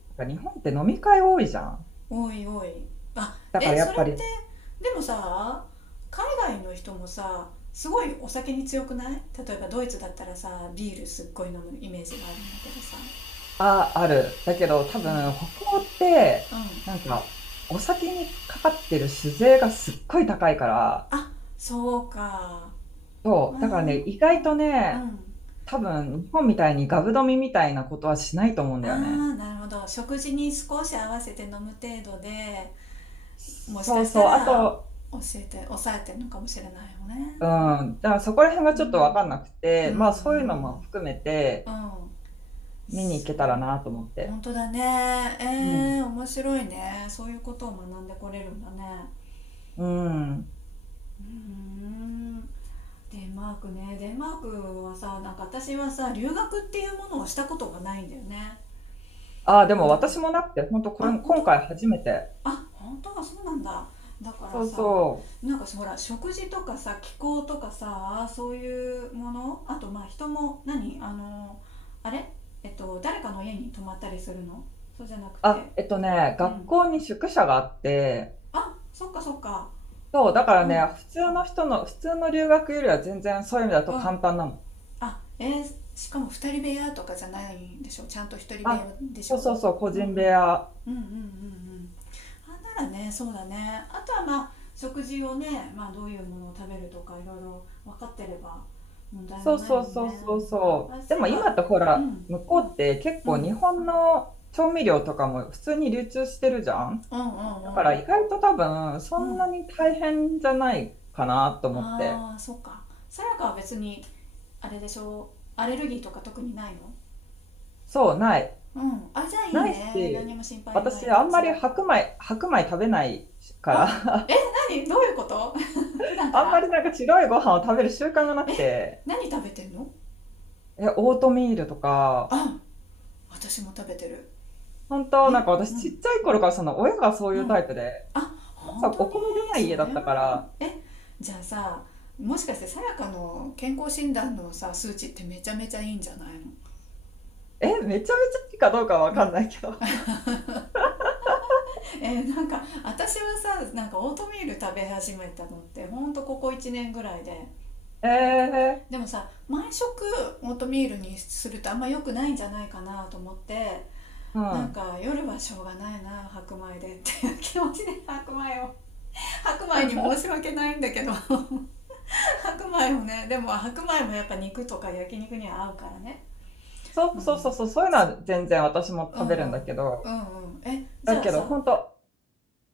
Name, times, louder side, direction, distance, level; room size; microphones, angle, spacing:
voice 1, 0.2-1.8 3.7-3.8 13.6-16.4 16.9-17.2 17.7-21.0 23.2-25.0 25.7-29.2 33.4-34.7 37.4-39.4 39.6-41.6 42.9-44.3 45.6-45.8 49.8-50.4 59.5-62.2 64.5-65.2 75.4-78.3 80.1-80.9 81.2-84.5 88.6-88.8 89.3-90.6 99.5-100.8 101.1-102.0 102.3-104.2 104.5-107.0 107.8-110.9 111.2-112.2 117.9-118.5 119.5-120.2 120.7-123.2 123.6-124.2 126.0-128.9 130.8-132.3 134.9-138.0 138.8-140.4 147.6-148.3 148.6-149.8 150.7-151.6 158.0-158.8 164.3-164.7 169.7-170.1 176.9-180.0 181.1-181.8, equal, 5° right, 0.4 m, -23 dB
voice 2, 2.1-2.8 3.2-3.3 3.6-4.4 4.8-5.6 6.1-7.5 7.8-13.1 15.0-15.3 16.5-16.8 21.1-21.3 21.6-22.7 23.5-24.0 24.9-25.2 28.8-32.7 33.7-34.7 35.1-37.5 38.7-39.3 39.8-40.8 41.7-42.1 43.0-43.7 44.2-49.1 51.2-52.4 53.1-58.5 59.8-60.1 61.0-61.5 62.4-63.9 64.2-65.0 65.4-71.5 72.0-72.3 72.8-74.6 75.0-75.7 76.4-76.7 78.5-78.7 79.0-79.7 80.6-80.9 83.9-84.2 85.0-85.7 86.0-89.4 89.9-90.3 90.9-91.9 92.1-94.5 94.8-97.6 97.9-98.6 99.1-100.4 100.9-101.5 101.9-102.2 103.2-103.5 107.1-107.9 109.2-109.4 111.7-112.8 113.2-114.0 114.6-115.2 115.6-116.9 118.7-121.4 123.7-123.9 124.3-126.6 128.5-128.7 129.1-129.9 132.3-132.6 133.3-134.2 135.2-136.0 137.3-137.6 138.1-138.3 138.6-140.7 141.2-141.8 142.2-146.5 149.1-149.4 149.8-150.6 151.0-157.5 158.9-163.8 164.5-168.7 169.1-171.6 171.9-176.2 176.8-177.5 179.1-179.6 180.0-181.6, left 2 dB, 20° left, 0.7 m, -31 dB
Hiss, 12.1-19.9, left 6 dB, 90° left, 0.9 m, -41 dB
4.4 x 2.4 x 4.0 m
cardioid pair, 90°, 30 cm